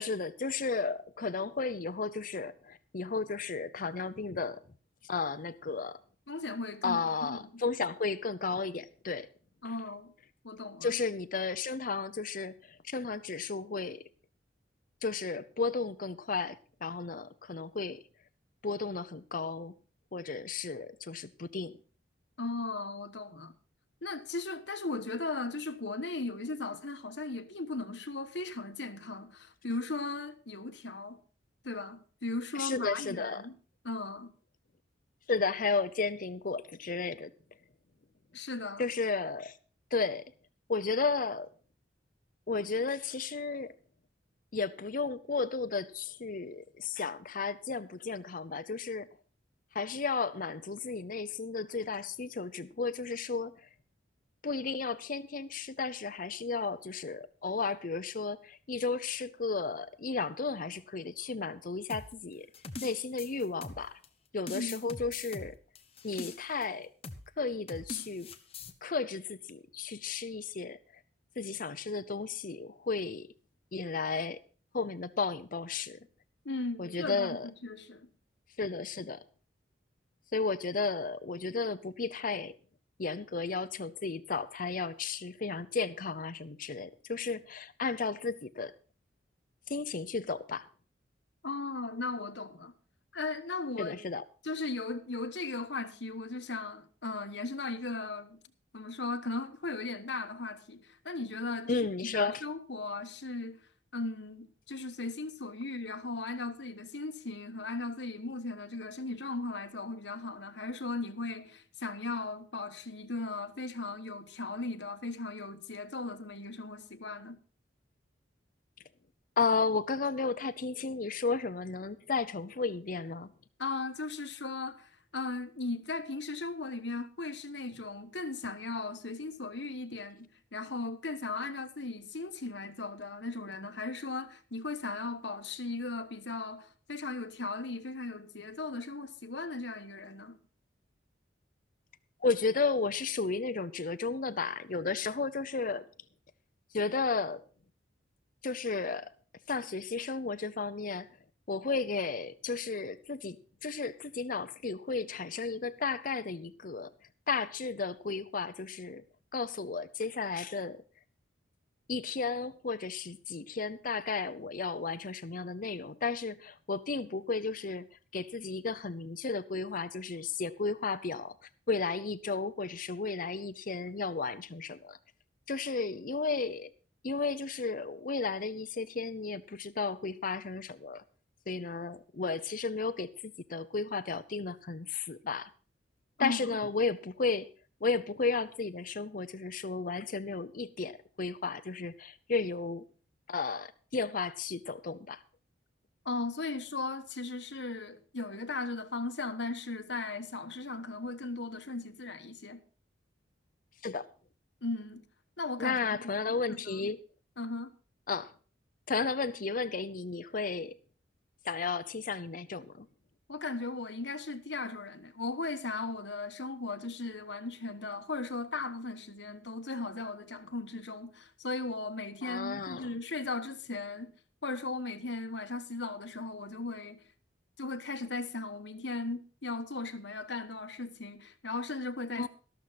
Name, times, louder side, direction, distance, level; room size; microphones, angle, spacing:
voice 1, 0.0-4.6 5.0-6.0 6.8-9.3 9.6-9.7 10.8-14.0 15.0-18.0 18.6-19.7 20.1-21.8 32.6-33.4 35.3-37.3 38.8-39.6 39.9-40.3 40.7-41.5 42.5-43.7 44.5-49.1 49.7-53.7 54.4-62.5 62.8-64.0 64.3-65.6 66.0-66.9 67.4-68.3 68.8-70.8 71.4-73.3 73.7-74.4 74.7-76.0 76.8-77.5 78.6-79.2 80.3-82.6 83.0-88.7 89.7-90.7 93.8-94.2 101.7-102.4 119.4-123.3 142.2-145.9 146.7-147.4 148.4-149.1 149.5-151.1 151.5-153.4 153.6-156.9 157.3-159.0 159.3-160.8 161.9-171.3 171.7-175.0 175.5-176.7 177.0-181.0 181.5-185.5 186.2-187.5 187.8-192.8 193.3-195.2 203.8-204.1 205.6-207.0 208.1-208.3 208.9-210.8 211.4-212.9 222.2-223.0 232.2-232.3, left 4 dB, 50° left, 0.7 m, -33 dB
voice 2, 6.3-7.5 9.6-10.1 10.4-10.9 22.4-23.5 24.0-31.2 31.6-33.5 33.8-34.3 38.3-38.8 64.5-64.9 76.4-77.4 77.6-78.1 91.4-92.7 93.1-94.0 94.4-98.4 98.7-103.6 103.9-117.4 123.6-140.4 186.2-186.6 196.0-202.6 204.6-205.0 205.4-206.9 207.4-207.7 213.3-224.1 224.4-227.0 227.6-232.3, left 3 dB, 70° left, 1.3 m, -37 dB
sound 1, 61.9-64.1 64.5-66.6 67.0-67.3 67.7-68.7, left 3 dB, 35° left, 1.1 m, -43 dB
13.5 x 12.5 x 4.1 m
head